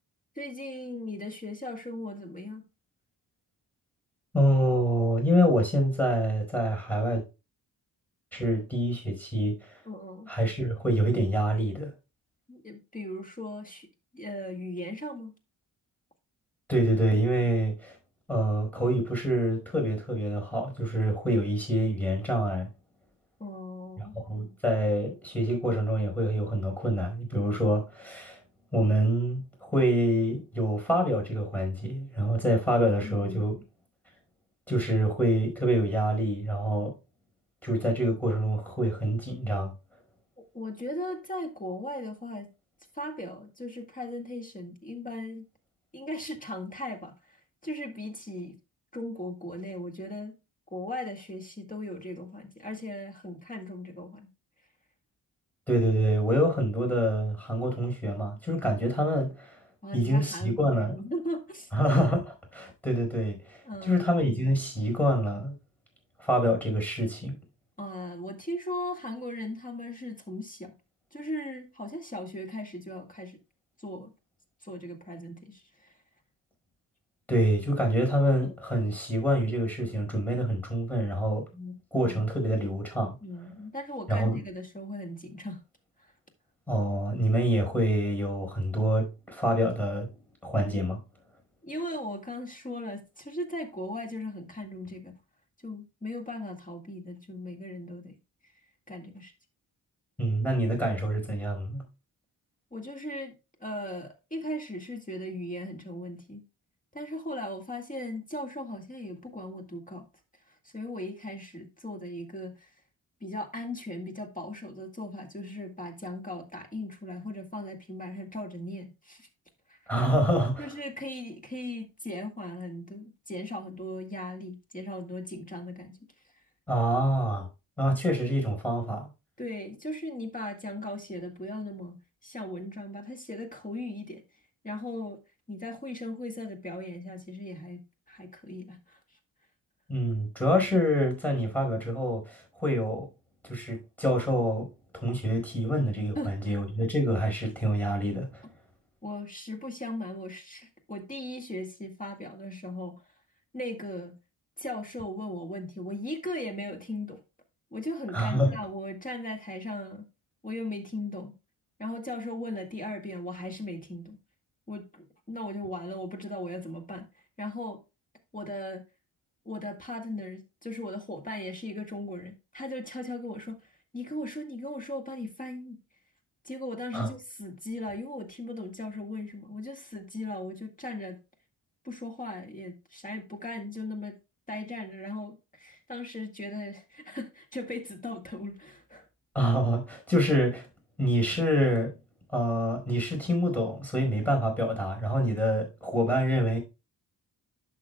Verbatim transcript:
最近你的学校生活怎么样？哦，因为我现在在海外是第一学期，嗯嗯，还是会有一点压力的。也比如说学呃语言上吗？对对对，因为呃口语不是特别特别的好，就是会有一些语言障碍，然嗯后在学习过程中也会有很多困难。比如说，我们会有发表这个环节，然后在发表的时候嗯就就是会特别有压力，然后就是在这个过程中会很紧张。我觉得在国外的话，发表就是 presentation，一般应该是常态吧。就是比起中国国内，我觉得国外的学习都有这个环节，而且很看重这个环节。对对对，我有很多的韩国同学嘛，就是感觉他们哇，你还已经习韩国人？惯了，对对对，就是他嗯。们已经习惯了发表这个事情。呃，我听说韩国人他们是从小，就是好像小学开始就要开始做做这个 presentation。对，就感觉他们很习惯于这个事情，准备的很充分，然后嗯过程特别的流畅。嗯，但是我然后，看这个的时候会很紧张。哦，你们也会有很多发表的环节吗？因为我刚说了，其实在国外就是很看重这个，就没有办法逃避的，就每个人都得干这个事情。嗯，那你的感受是怎样的呢？我就是呃，一开始是觉得语言很成问题，但是后来我发现教授好像也不管我读稿子，所以我一开始做的一个比较安全、比较保守的做法，就是把讲稿打印出来或者放在平板上照着念，就是可以可以减缓很多、减少很多压力，减少很多紧张的感觉。啊啊，确实是一种方法。对，就是你把讲稿写的不要那么像文章，把它写的口语一点，然后你再绘声绘色的表演一下，其实也还还可以啦。嗯，主要是在你发表之后，会有就是教授同学提问的这个环节，我觉得这个还是挺有压力的。我实不相瞒，我是我第一学期发表的时候，那个教授问我问题，我一个也没有听懂，我就很尴尬。我站在台上，我又没听懂，然后教授问了第二遍，我还是没听懂，我那我就完了，我不知道我要怎么办。然后我的我的 partner 就是我的伙伴，也是一个中国人，他就悄悄跟我说：“你跟我说，你跟我说，我帮你翻译。”结果我当时就死机了，因为我听不懂教授问什么，我就死机了，我就站着不说话，也啥也不干，就那么呆站着。然后当时觉得这辈子到头了。啊，就是你是呃你是听不懂，所以没办法表达，然后你的伙伴认为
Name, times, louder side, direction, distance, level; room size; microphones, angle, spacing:
voice 1, 0.4-2.6 9.9-10.3 12.5-13.9 14.1-15.3 23.4-24.1 33.0-33.5 40.5-42.5 42.9-45.5 45.9-47.4 47.6-48.6 48.9-50.3 50.7-54.3 59.8-61.7 63.7-64.0 67.8-70.7 71.1-73.4 73.8-74.1 74.6-75.9 81.5-81.7 83.2-85.6 91.6-95.1 95.6-98.1 98.9-99.3 102.7-103.3 103.6-106.4 106.9-110.0 110.7-112.7 113.2-119.3 119.7-119.8 120.6-125.9 129.4-132.0 132.2-134.2 134.6-135.2 135.5-137.8 138.1-139.0 146.2-146.5 149.0-153.0 153.5-154.1 154.6-157.2 157.7-160.1 160.4-161.3 161.8-164.2 164.7-167.1 167.4-167.8 168.3-168.8 169.5-173.6 173.9-175.8 176.4-181.2 181.8-184.1 184.5-189.0, left 1 dB, 20° left, 2.0 m, -38 dB
voice 2, 4.3-7.2 8.3-9.5 10.3-11.9 16.7-17.9 18.3-22.7 24.0-28.4 28.7-33.5 34.7-36.9 37.6-39.7 55.7-59.6 59.9-61.0 61.7-65.5 66.2-67.4 77.3-81.5 81.9-83.2 84.1-84.4 86.7-90.1 90.4-91.0 100.2-101.8 119.9-120.7 126.7-127.5 127.8-129.1 139.9-143.1 143.4-144.7 144.9-148.4 158.1-158.5 176.9-177.1 189.3-190.7 191.0-192.0 192.3-196.6, equal, 5° left, 4.8 m, -26 dB
11.5 x 6.4 x 2.3 m
cardioid pair, 80°, 41 cm